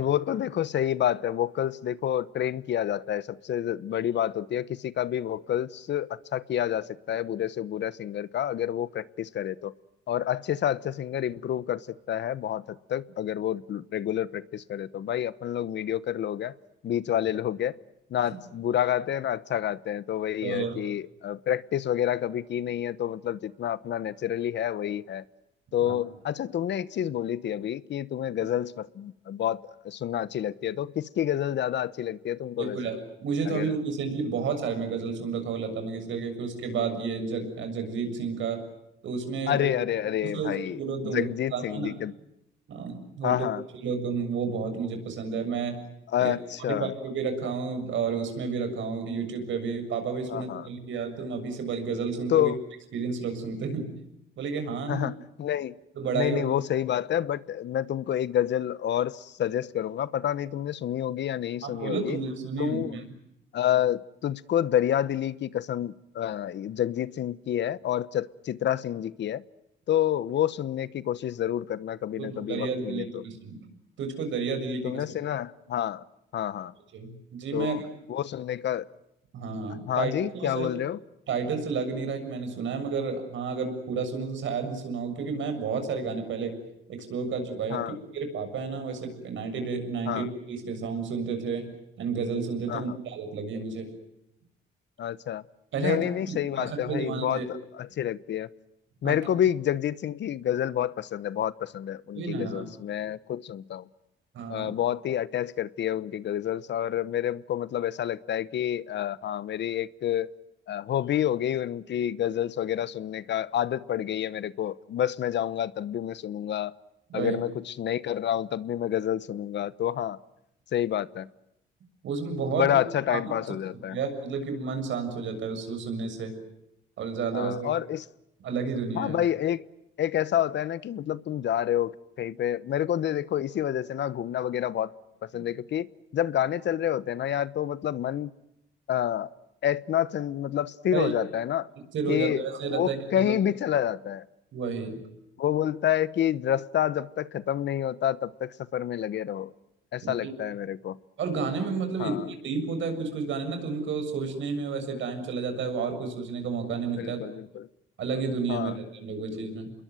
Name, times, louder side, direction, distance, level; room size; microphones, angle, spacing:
voice 1, 0.0-9.7 10.1-16.5 16.8-17.8 18.1-25.2 25.7-32.8 33.5-33.7 39.5-42.1 43.2-43.6 46.1-46.9 50.3-50.7 52.3-52.6 54.9-55.7 56.1-62.2 62.6-63.0 63.5-69.4 69.9-73.2 74.8-76.0 76.3-76.7 77.5-77.8 78.1-78.9 79.9-81.0 87.7-88.0 90.1-90.3 92.7-93.0 95.0-95.4 95.8-98.5 99.0-103.9 104.5-110.3 110.7-116.7 117.1-120.2 120.7-121.3 122.5-124.0 127.3-128.1 129.0-129.6 130.0-134.9 135.2-135.9 136.1-138.3 138.9-139.3 139.6-141.7 142.1-142.4 142.7-144.3 145.4-149.5 149.9-151.0 152.0-152.3 157.0-157.7 158.5-158.8, left 11 dB, 65° left, 1.0 m, -28 dB
voice 2, 20.4-20.8 25.8-26.0 32.6-38.6 39.0-39.7 40.2-41.9 42.7-43.4 43.8-45.9 46.2-46.3 46.7-52.5 52.9-53.9 54.4-55.1 56.0-56.4 61.6-63.0 72.1-73.6 74.0-75.0 76.9-77.8 79.3-80.7 81.3-86.5 86.9-91.7 92.0-93.9 95.7-97.5 99.0-99.2 102.1-102.7 104.3-104.7 117.1-117.4 122.0-122.7 123.1-123.2 123.9-126.4 127.0-127.7 128.4-129.2 135.3-135.4 140.9-141.1 141.9-143.3 144.5-145.0 150.0-150.3 151.2-157.2 158.0-159.7, right 5 dB, 70° right, 7.0 m, -31 dB
27.5 x 22.0 x 9.4 m
cardioid pair, 90°, 20 cm